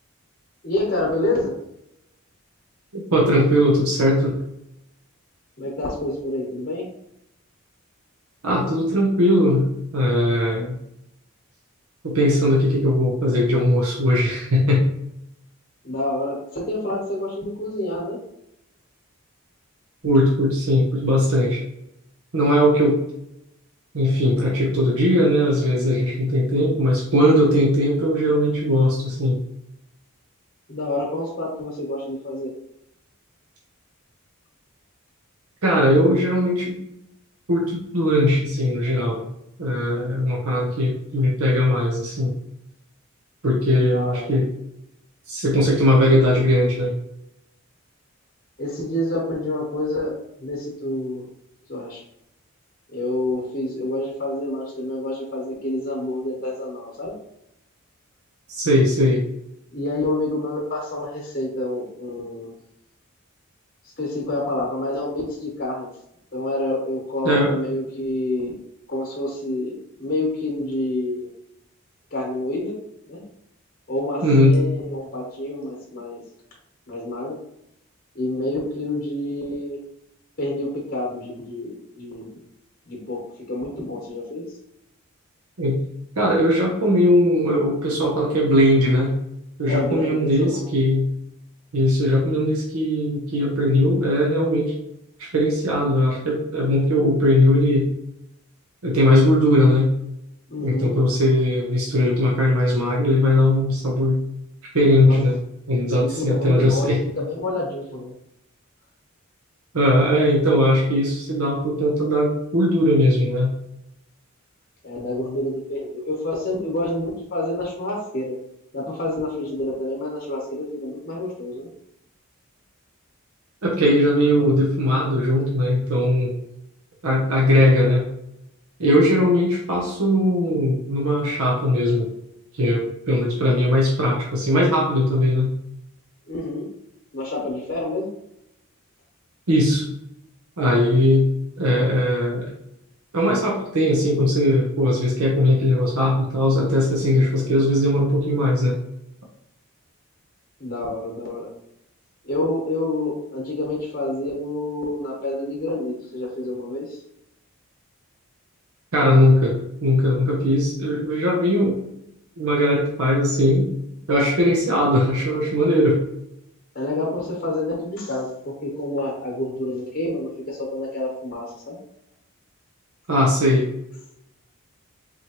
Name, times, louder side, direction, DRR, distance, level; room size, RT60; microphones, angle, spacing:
voice 1, 0.6-1.5 5.6-6.9 15.8-18.2 24.1-24.3 30.7-32.5 43.8-44.4 48.6-50.1 50.4-51.3 51.7-52.0 52.9-57.1 59.7-62.5 64.0-65.9 66.3-68.5 68.9-71.3 72.1-72.7 73.1-73.2 73.9-76.2 76.9-77.4 78.1-79.8 80.4-82.4 82.9-83.2 83.5-84.4 89.7-90.7 100.5-100.9 105.0-105.2 106.0-108.1 114.8-118.3 118.7-121.7 136.3-136.6 137.1-138.1 150.6-151.5 152.2-157.0 166.7-171.8, left 1 dB, 40° left, -2 dB, 1.0 m, -28 dB
voice 2, 3.1-4.3 8.4-9.6 9.9-10.8 12.0-14.8 20.0-21.6 22.3-23.0 23.9-29.4 35.6-36.8 37.5-39.3 39.6-42.3 43.4-44.4 45.3-46.9 58.5-59.2 67.2-67.5 74.2-74.6 85.6-85.8 86.2-89.1 89.6-91.1 91.7-94.7 95.2-97.9 98.8-99.9 100.6-104.2 104.7-105.4 105.7-107.0 109.7-113.5 123.6-126.3 127.0-128.1 128.8-132.1 132.5-135.5 139.5-139.8 140.6-141.3 141.6-142.5 143.1-148.7 158.9-161.8 162.4-163.7 164.1-166.0 173.1-173.6, left 1 dB, 85° right, -3 dB, 0.8 m, -19 dB
4.0 x 3.1 x 2.9 m, 0.81 s
head